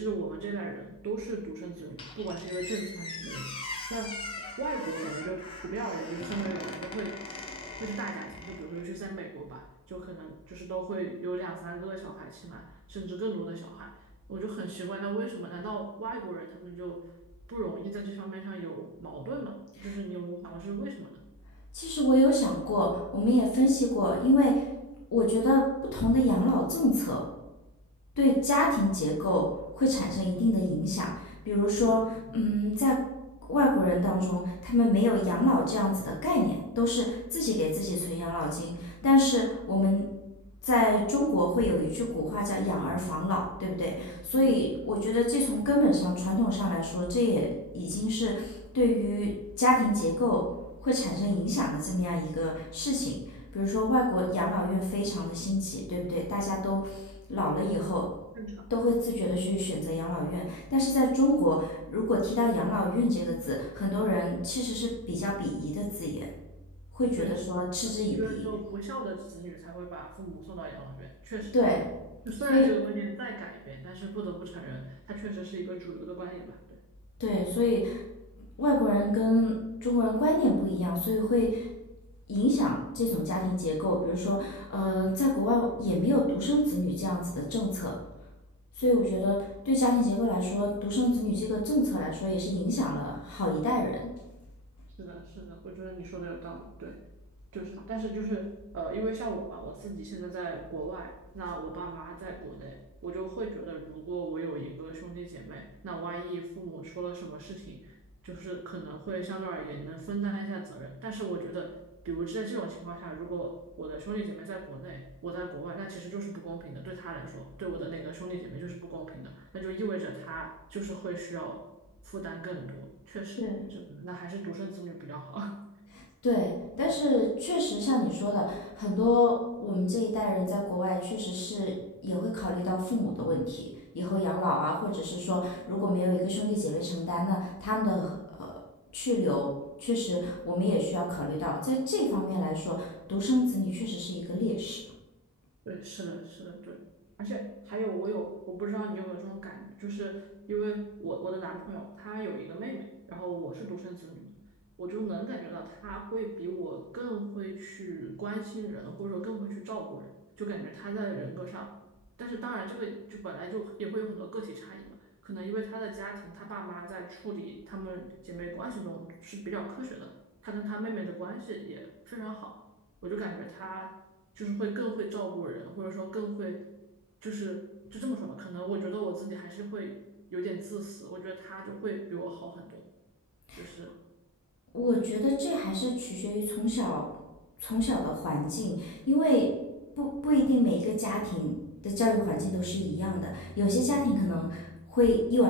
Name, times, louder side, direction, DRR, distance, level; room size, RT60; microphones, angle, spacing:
voice 1, 0.0-4.3 4.6-7.2 7.8-17.1 17.5-21.2 31.9-32.0 43.9-44.6 58.3-58.9 67.2-71.9 72.2-76.8 88.8-89.0 95.0-97.0 97.5-108.0 108.2-111.8 112.0-121.6 122.0-123.4 123.7-125.6 145.7-146.8 147.2-154.4 154.8-161.7 162.2-165.0 165.2-170.1 170.4-172.6 173.0-173.9 174.4-176.6 177.2-177.6 177.9-180.0 180.3-182.8 183.5-183.9 193.8-194.0, right 3 dB, 60° right, 3 dB, 0.4 m, -37 dB
Squeak, 2.0-8.9, left 2 dB, 25° left, 0.5 m, -41 dB
voice 2, 21.7-24.7 25.1-27.2 28.2-29.5 29.8-33.0 33.5-40.0 40.6-47.5 47.7-50.4 50.8-58.1 58.7-66.2 66.9-68.5 71.5-71.8 72.4-72.7 77.2-78.0 78.6-79.6 79.8-81.7 82.3-87.9 88.8-94.1 123.4-123.7 125.9-131.7 132.0-133.6 133.9-138.2 138.9-139.5 139.8-144.8 183.5-183.7 184.7-187.0 187.6-189.5 190.0-191.6 191.8-195.4, left 1 dB, 85° left, -1 dB, 0.5 m, -27 dB
4.4 x 3.7 x 2.7 m, 0.98 s
head